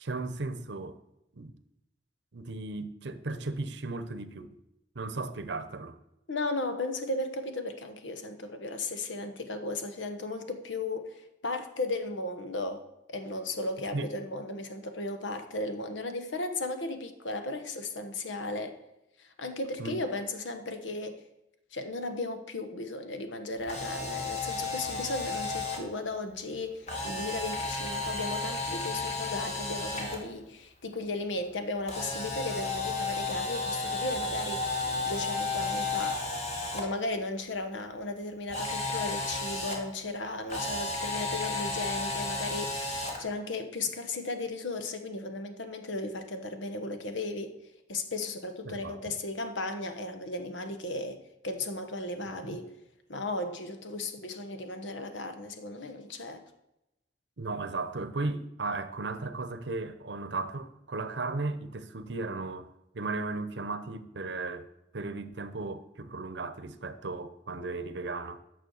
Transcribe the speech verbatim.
c'è un senso di... cioè, percepisci molto di più. Non so spiegartelo. No, no, penso di aver capito perché anche io sento proprio la stessa identica cosa, mi sento molto più parte del mondo e non solo che abito il Sì, mondo, mi sento proprio parte del mondo. È una differenza magari piccola, però è sostanziale, anche perché io mm, penso sempre che, cioè, non abbiamo più bisogno di mangiare la carne, nel senso questo bisogno non c'è più. Ad oggi, nel duemilaventicinque, abbiamo tanti di quei surrogati, abbiamo tanti di, di quegli alimenti, abbiamo la possibilità di avere una dieta variegata, io posso dire magari duecento anni fa, quando magari non c'era una, una determinata cultura del cibo, non c'era, non c'erano determinate norme igieniche, magari c'era anche più scarsità di risorse, quindi fondamentalmente dovevi farti andare bene quello che avevi e spesso, soprattutto nei esatto. contesti di campagna, erano gli animali che, che, insomma tu allevavi. Ma oggi tutto questo bisogno di mangiare la carne, secondo me non c'è. No, esatto. E poi, ah, ecco, un'altra cosa che ho notato, con la carne i tessuti erano, rimanevano infiammati per periodi di tempo più prolungati rispetto a quando eri vegano.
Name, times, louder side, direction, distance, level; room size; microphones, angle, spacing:
voice 1, 0.0-1.0 1.3-1.5 2.3-4.5 4.9-6.0 13.9-14.1 19.8-20.0 48.6-49.1 52.4-52.6 57.4-62.7 62.9-68.4, right 3 dB, 65° right, 0.8 m, -36 dB
voice 2, 6.3-12.8 13.1-18.8 19.2-21.2 21.7-36.2 36.7-47.5 47.9-52.7 53.1-56.4, left 2 dB, 85° left, 1.2 m, -35 dB
Camera, 23.6-25.8 26.9-30.2 31.9-36.8 38.5-39.8 40.5-43.2, left 3 dB, 40° left, 2.0 m, -33 dB
9.4 x 6.2 x 6.4 m
head